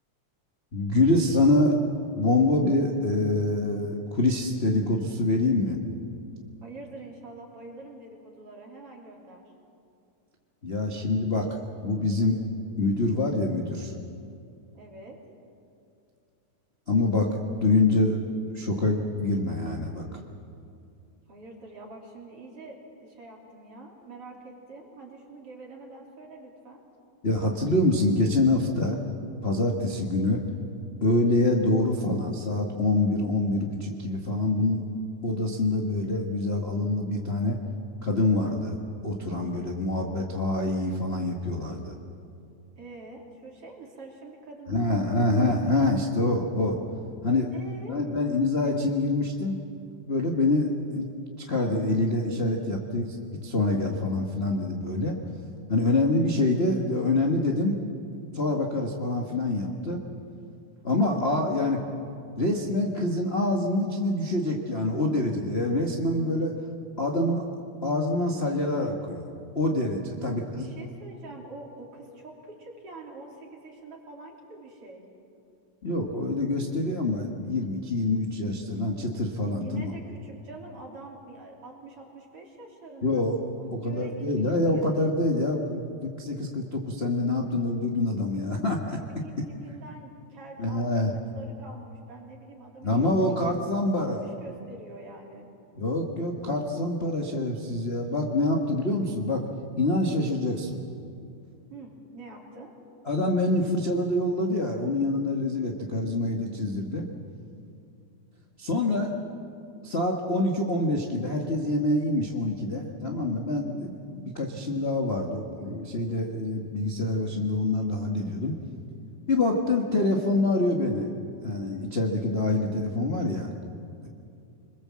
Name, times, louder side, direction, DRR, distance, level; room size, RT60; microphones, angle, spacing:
voice 1, 0.7-1.8 2.1-5.8 10.6-12.5 12.8-13.9 16.9-18.2 18.5-20.0 27.2-29.0 29.4-30.4 31.0-35.0 35.2-37.6 38.0-38.8 39.0-41.9 44.7-46.8 47.2-47.5 47.9-51.1 51.4-53.2 53.4-55.2 55.7-57.8 58.3-60.0 60.8-61.8 62.4-66.5 67.0-67.5 67.8-69.2 69.5-70.7 75.8-79.9 83.0-83.4 83.7-89.0 90.6-91.1 92.8-94.2 95.8-99.5 99.8-100.8 103.0-107.1 108.6-109.2 109.8-118.6 119.3-121.1 121.4-123.5, left 2 dB, 30° left, -1 dB, 1.2 m, -26 dB
voice 2, 6.6-9.4 14.7-15.2 21.3-26.8 42.8-45.9 47.5-48.0 70.1-75.0 79.4-83.2 83.6-84.9 89.0-90.9 91.4-93.6 93.9-95.5 101.7-102.7, right 2 dB, 50° right, -1 dB, 4.0 m, -45 dB
26.0 x 21.5 x 7.5 m, 2.5 s
omnidirectional pair, 3.4 m